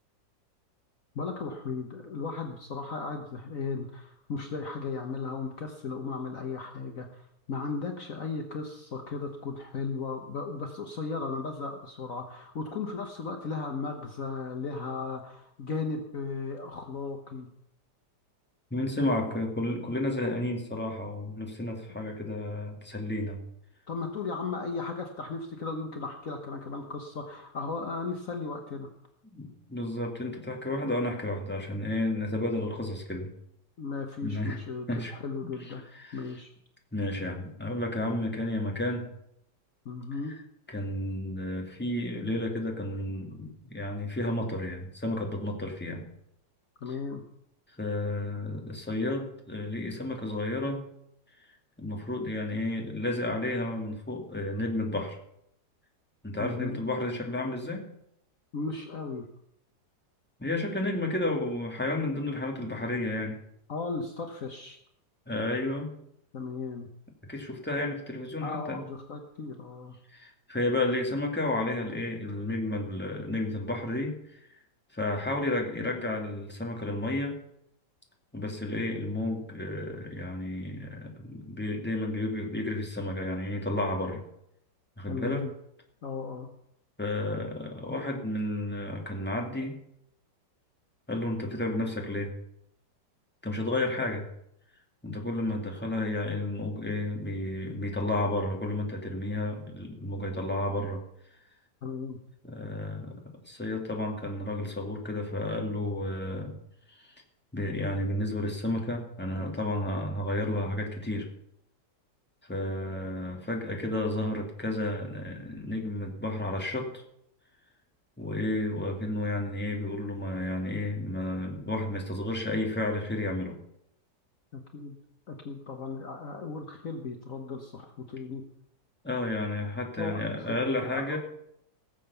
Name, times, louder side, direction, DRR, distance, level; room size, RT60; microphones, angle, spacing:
voice 1, 1.1-17.5 23.9-28.9 33.8-35.8 36.1-36.5 39.8-40.3 46.8-47.2 56.4-56.8 58.5-59.2 63.7-64.8 66.3-66.9 68.4-70.0 85.1-85.5 86.0-86.5 101.8-102.2 124.5-124.9 125.3-128.4 130.0-131.2, left 4 dB, 50° left, 4 dB, 1.5 m, -36 dB
voice 2, 18.7-23.4 29.3-33.3 34.2-34.6 34.9-36.2 36.9-39.1 40.3-40.4 40.7-46.0 47.8-50.8 51.8-55.2 56.2-57.8 60.4-63.4 65.3-65.9 67.3-68.8 70.1-74.4 74.9-77.4 78.3-84.2 85.0-85.5 87.0-89.8 91.1-92.3 93.4-94.3 95.0-101.0 102.4-106.6 107.0-107.1 107.5-111.3 112.5-117.0 118.2-123.6 129.0-131.2, left 1 dB, 5° left, 1 dB, 2.2 m, -32 dB
18.0 x 7.4 x 7.0 m, 0.76 s
omnidirectional pair, 1.9 m